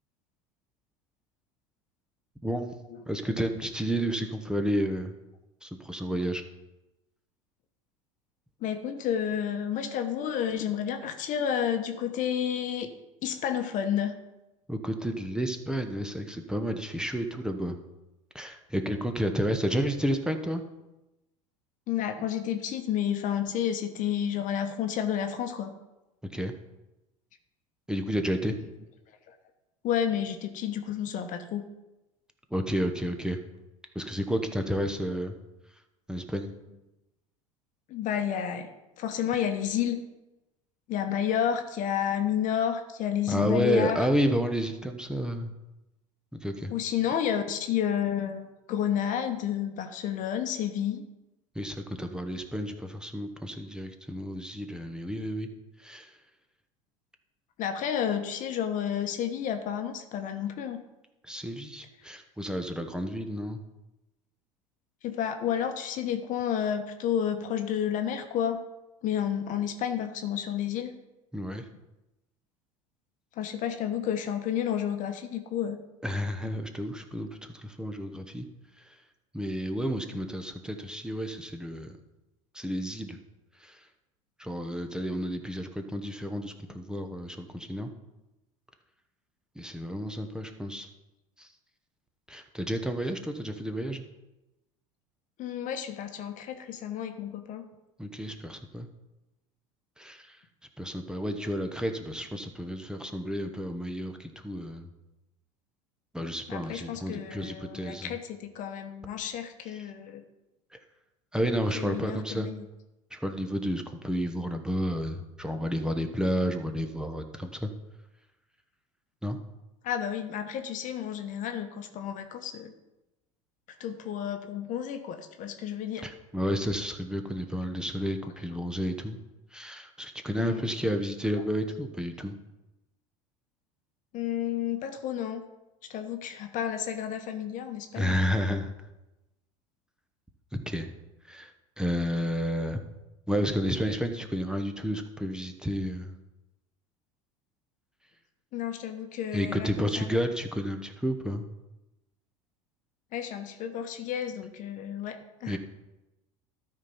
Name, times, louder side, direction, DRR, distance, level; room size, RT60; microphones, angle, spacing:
voice 1, 3.1-5.1 5.6-6.4 14.7-17.8 18.3-20.6 26.3-26.6 27.9-28.6 32.5-33.4 33.9-35.3 36.1-36.5 43.3-45.5 46.3-46.7 51.5-55.5 55.8-56.1 61.3-63.6 71.3-71.6 76.0-78.5 79.3-81.9 82.5-83.2 83.6-83.8 84.4-87.9 89.6-90.9 91.4-91.5 92.3-94.0 98.0-98.9 100.0-100.4 100.8-104.9 106.1-108.1 111.3-112.5 113.1-117.7 119.2-119.4 126.0-129.2 129.5-132.4 138.0-138.7 140.5-140.9 141.3-141.5 141.8-142.8 143.3-146.1 149.3-151.4 155.5-155.6, equal, 5° right, 6 dB, 1.0 m, -31 dB
voice 2, 8.6-12.9 13.2-14.1 21.9-25.7 28.3-28.6 29.1-29.3 29.8-31.7 34.7-34.8 37.9-38.7 39.0-40.0 40.9-44.1 46.7-51.0 57.6-60.8 62.0-62.1 65.0-68.6 69.0-70.9 73.3-75.8 79.8-80.2 86.7-86.8 95.4-97.7 101.6-101.7 106.5-110.2 111.7-112.7 119.8-122.7 123.8-126.1 130.4-130.6 134.1-135.4 135.8-138.3 148.5-150.2 153.1-155.6, left 9 dB, 50° left, 7 dB, 1.1 m, -31 dB
12.5 x 4.4 x 5.6 m, 0.98 s
hypercardioid pair, 80°, 17 cm